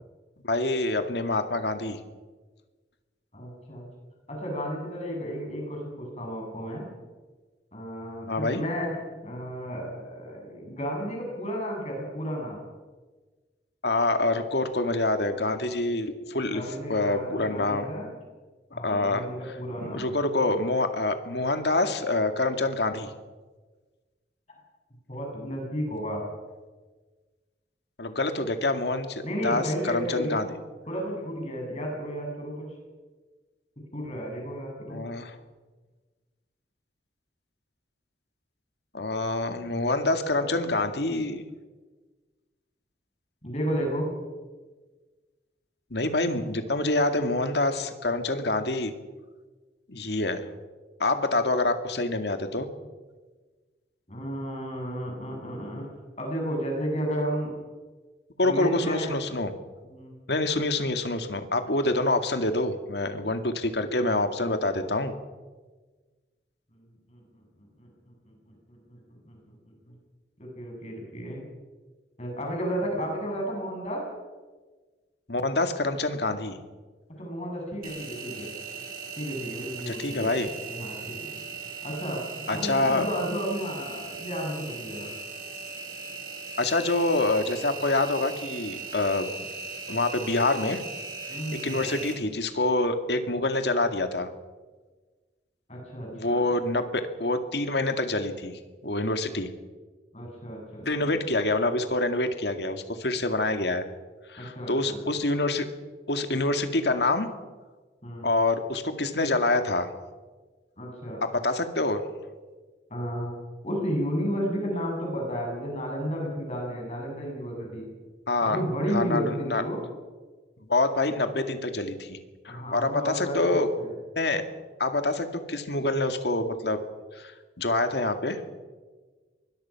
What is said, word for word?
भाई अपने महात्मा गांधी। अच्छा अच्छा अच्छा, गांधी से चलो एक एक एक क्वेश्चन पूछता हूँ आपको मैं। अ, हाँ भाई। मैं अ, गांधी जी का पूरा नाम क्या था, पूरा नाम? आ, रुको रुको मुझे याद है गांधी जी फुल गांधी जी का पूरा नाम क्या नाम। था? हाँ, आ, गांधी जी का पूरा नाम। रुको रुको मो, आ, मोहनदास आ, करमचंद गांधी। बहुत नजदीक हो आप। मतलब गलत हो गया क्या, नहीं नहीं मोहनदास भाई, भाई करमचंद गांधी। थोड़ा कुछ छूट गया है, याद करो याद करो कुछ। कुछ छूट रहा है, देखो याद करो। आ, आ, मोहनदास करमचंद गांधी। देखो देखो। नहीं भाई, जितना मुझे याद है मोहनदास करमचंद गांधी ही है। आप बता दो अगर आपको सही नहीं याद है तो। अं, अं, अं, अं। अब देखो, जैसे कि अगर हम, रुको रुको मैं रुको, सुनो मैं सुनो सुनो। हम्म, नहीं नहीं, सुनिए सुनिए, सुनो सुनो, आप वो दे दो ना, ऑप्शन दे दो। मैं वन टू थ्री करके मैं ऑप्शन बता देता हूँ। रुकिए रुकिए रुकिए। आपने क्या बताया था, आपने क्या बताया था, मोहनदास? मोहनदास करमचंद गांधी। अच्छा, मोहनदास, ठीक है ठीक है ठीक है ठीक है ठीक है, बिल्कुल अच्छा बिल्कुल ठीक है बिल्कुल भाई। ठीक है, हाँ ठीक है। अच्छा। अच्छा। अच्छा अब अब अब हाँ, जी आप पूछो पूछिए जरा। अच्छा जो जैसे आपको याद होगा कि अ, वहाँ पे बिहार में हम्म एक हम्म, यूनिवर्सिटी थी जिसको एक मुगल ने जला दिया था। अच्छा वो अच्छा नब्बे वो तीन महीने तक जली थी वो यूनिवर्सिटी। अच्छा अच्छा अच्छा रिनोवेट किया गया, मतलब इसको रेनोवेट किया गया, उसको फिर से बनाया गया है। अच्छा तो उस अच्छा। उस यूनिवर्सिटी उस यूनिवर्सिटी का नाम हम्म। और उसको किसने जलाया था, अच्छा। आप बता सकते हो? आ, उस यूनिवर्सिटी का नाम तो बताया मुझे, नालंदा विश्वविद्यालय है, नालंदा यूनिवर्सिटी। हाँ काफी बड़ी हाँ। ना, यूनिवर्सिटी थी ना, वो। बहुत भाई, नब्बे दिन तक जली थी। हाँ और आप मुझे बता पता सकते है हो उससे। ने, आप बता सकते हो किस मुगल ने उसको, मतलब जो आया था यहाँ पे,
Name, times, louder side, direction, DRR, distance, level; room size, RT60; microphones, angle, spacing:
voice 1, 0.4-2.0 8.3-8.6 13.8-16.6 16.9-17.9 18.8-19.3 19.8-23.1 28.0-30.5 34.9-35.4 38.9-41.4 45.9-48.9 49.9-50.4 51.0-52.7 58.4-59.5 60.3-65.1 75.3-76.6 79.9-80.5 82.5-83.1 86.6-89.5 89.9-90.8 91.6-94.3 96.1-99.5 100.8-103.8 104.3-105.7 106.1-107.3 108.2-109.9 111.2-112.0 118.3-118.6 118.9-119.6 120.7-122.2 122.4-123.7 124.2-124.4 124.8-126.8 127.2-128.4, left 2 dB, 65° left, 7 dB, 2.2 m, -26 dB
voice 2, 3.3-3.9 4.3-6.9 7.7-12.6 16.5-18.1 18.7-20.1 24.5-24.6 25.1-26.3 29.2-30.4 30.9-32.7 33.9-35.0 43.4-44.1 54.1-55.9 56.2-57.5 58.4-59.1 59.8-60.1 66.7-67.9 68.3-69.5 69.8-69.9 70.4-71.4 72.2-74.2 77.2-78.5 79.2-80.3 80.7-81.4 81.8-85.1 91.3-92.0 95.7-96.5 100.1-101.2 104.4-105.0 108.0-108.3 110.8-111.2 112.9-113.3 113.6-117.9 118.4-119.8 122.5-123.9, equal, 35° left, 0 dB, 7.4 m, -33 dB
Engine, 77.8-92.1, right 4 dB, 50° right, 5.3 m, -39 dB
24.5 x 21.0 x 6.0 m, 1.3 s
head